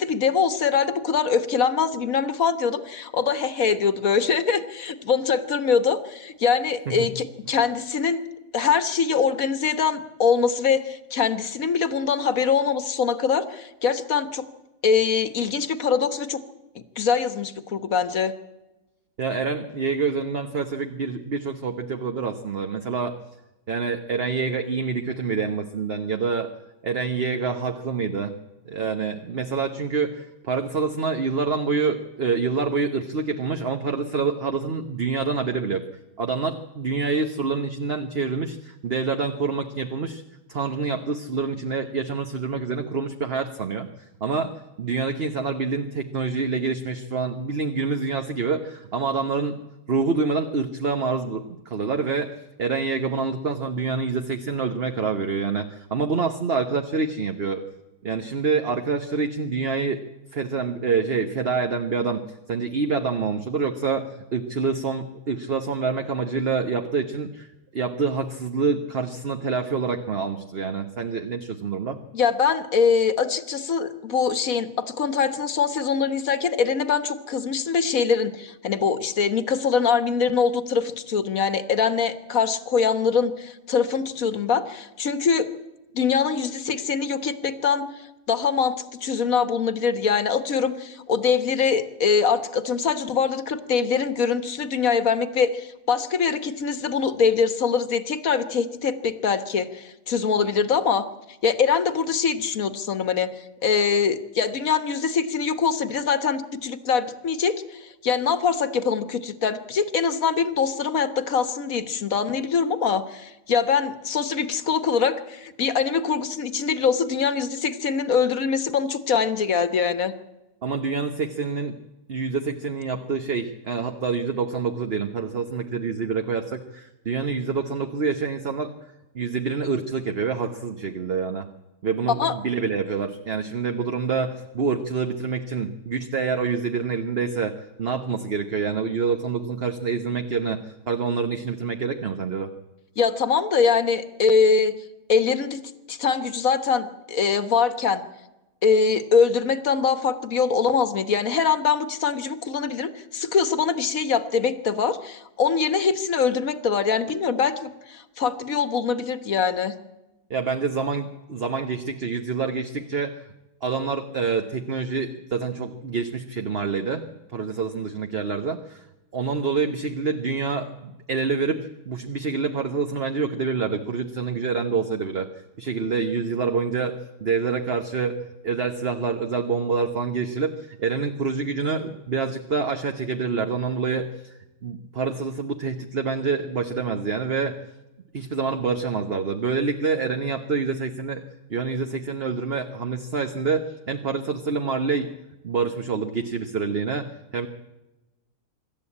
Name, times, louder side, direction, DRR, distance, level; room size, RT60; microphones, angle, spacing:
voice 1, 0.0-8.2 8.5-14.5 14.8-16.4 16.7-18.3 72.1-85.5 85.9-101.1 101.4-120.1 132.2-132.3 143.0-144.7 145.1-145.6 145.9-148.0 148.6-159.7, left 6 dB, 50° left, 12 dB, 1.5 m, -23 dB
voice 2, 19.2-23.1 23.7-26.5 26.8-28.3 28.7-35.8 36.2-40.2 40.5-49.6 49.9-52.3 52.6-57.6 58.0-60.0 60.3-62.2 62.5-72.0 120.6-121.8 122.1-128.7 129.1-131.5 131.8-142.5 160.3-163.2 163.6-167.0 167.3-168.8 169.1-175.3 175.6-178.2 178.4-184.3 184.6-187.6 188.1-191.2 191.5-195.1 195.4-197.5, right 5 dB, 40° right, 6 dB, 1.1 m, -26 dB
25.5 x 13.0 x 8.6 m, 1.0 s
omnidirectional pair, 1.9 m